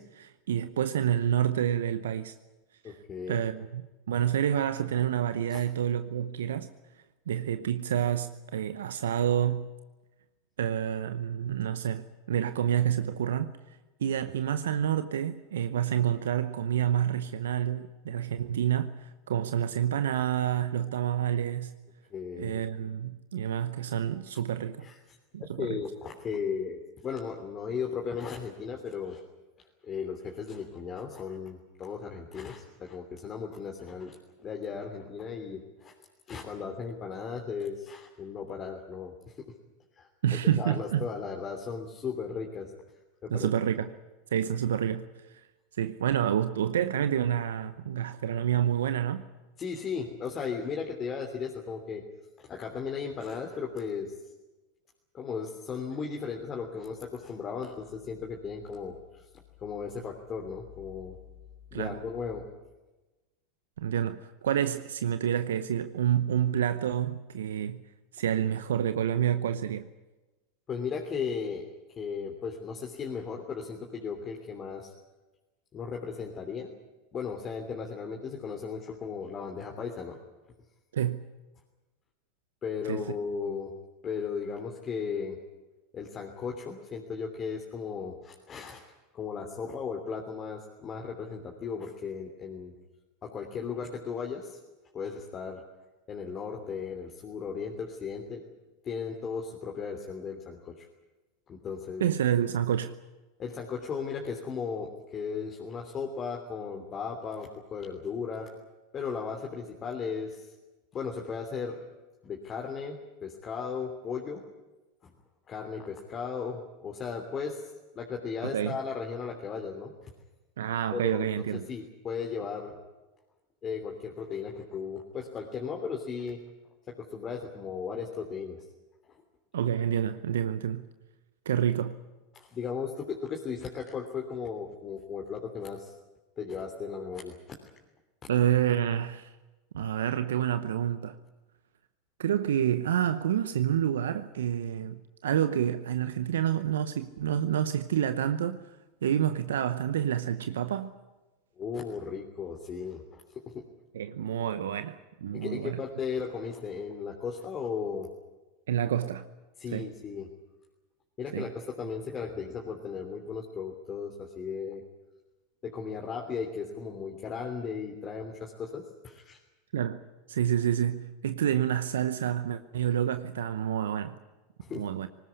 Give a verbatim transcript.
y después en el norte de- del país. Ok. Eh, Buenos Aires vas a tener una variedad de todo lo que vos quieras, desde pizzas, eh, asado, eh, no sé, de las comidas que se te ocurran. Y, de- y más al norte eh, vas a encontrar comida más regional de Argentina, como son las empanadas, los tamales Ok. eh, y demás, que son súper ricos, súper ricos. Que, que, bueno, no, no he ido propiamente a Argentina, pero eh, los jefes de mi cuñado son todos argentinos, o sea, como que es una multinacional de allá de Argentina y, y cuando hacen empanadas es un no parar, no, hay que acabarlas todas, la verdad son súper ricas, me Son súper parece. ricas, sí, son súper ricas. Sí, bueno, u- ustedes también tienen una gastronomía muy buena, ¿no? Sí, sí, o sea, y mira que te iba a decir esto, como que acá también hay empanadas, pero pues como es- son muy diferentes a lo que uno está acostumbrado, entonces siento que tienen como, como ese factor, ¿no? Como de algo Claro, nuevo. entiendo. ¿Cuál es, si me tuvieras que decir, un, un plato que sea el mejor de Colombia, cuál sería? Pues mira que, que, pues no sé si el mejor, pero siento que yo que el que más nos representaría, bueno, o sea, internacionalmente se conoce mucho como la bandeja paisa, ¿no? Sí, sí, sí. Pero, pero digamos que el sancocho, siento yo que es como como la sopa o el plato más, más representativo, porque en, en- a cualquier lugar que tú vayas, puedes estar en el norte, en el sur, oriente, occidente, tienen todos su propia versión del sancocho. Es Entonces, el sancocho. el sancocho, mira que es como que es una sopa con papa, un poco de verdura, pero la base principal es, bueno, se puede hacer de carne, pescado, pollo, carne y pescado, o sea, pues la creatividad está a Ok. la región a la que vayas, ¿no? Ah, ok, ok, Pero entonces entiendo. sí, puede llevar eh, cualquier proteína que tú, pues cualquier no, pero sí se acostumbra a eso, como varias proteínas. Ok, entiendo, entiendo, entiendo. Qué rico. Digamos, tú que, tú que estuviste acá, ¿cuál fue como, como, como el plato que más te llevaste en la memoria? Eh, a ver, qué buena pregunta. Creo que, ah, comimos en un lugar, eh, algo que en Argentina no, no se, no, no se estila tanto, y vimos que estaba bastante, es la salchipapa. Uh, rico, sí. Es muy buena, ¿En qué, muy en qué buena. parte lo comiste? ¿En la costa o...? En la costa, Sí, sí, sí. Mira que la sí. costa también se caracteriza por tener muy buenos productos así de, de comida rápida y que es como muy grande y trae muchas cosas. Claro. Sí, sí, sí, sí. Este tenía unas salsas medio locas que estaban muy buenas, muy buenas.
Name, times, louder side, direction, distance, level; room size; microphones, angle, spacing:
voice 1, 0.0-2.3 2.8-3.0 3.3-6.7 7.3-9.7 10.6-13.5 14.0-21.7 22.4-24.9 25.3-25.8 40.2-41.0 43.3-43.9 44.3-45.1 45.8-49.2 61.7-62.0 63.8-67.8 68.1-69.9 80.9-81.2 82.8-83.0 102.0-102.9 118.4-118.8 120.6-121.7 129.5-130.9 131.5-132.0 138.3-139.3 139.7-141.2 142.2-148.8 149.0-150.9 153.9-155.8 158.7-159.3 159.7-159.9 161.3-161.5 169.7-170.0 170.3-174.2 174.7-175.1, right 10 dB, 80° right, 0.8 m, -28 dB
voice 2, 2.8-3.4 5.5-5.6 22.1-22.6 24.8-25.0 25.4-29.2 29.8-35.9 36.3-39.3 40.0-40.1 40.6-42.7 43.2-43.5 49.6-52.0 52.4-54.1 55.1-59.3 59.6-61.2 61.7-62.4 70.7-71.7 72.0-74.9 75.7-76.7 77.1-80.2 82.6-83.7 84.0-85.4 85.9-88.8 89.1-92.7 93.2-94.6 94.9-95.6 96.1-98.4 98.8-100.9 101.5-102.1 103.4-108.5 108.9-110.5 110.9-111.8 112.2-114.4 115.0-115.1 115.5-117.7 117.9-120.1 120.9-121.3 121.7-122.8 123.6-126.4 126.9-128.7 129.1-129.2 132.3-135.9 136.4-137.4 151.6-153.6 155.3-158.1 159.6-160.3 161.2-164.8 165.6-169.4 174.6-174.8, left 6 dB, 35° left, 3.1 m, -36 dB
20.0 x 19.0 x 9.8 m
hypercardioid pair, 90°, 0 cm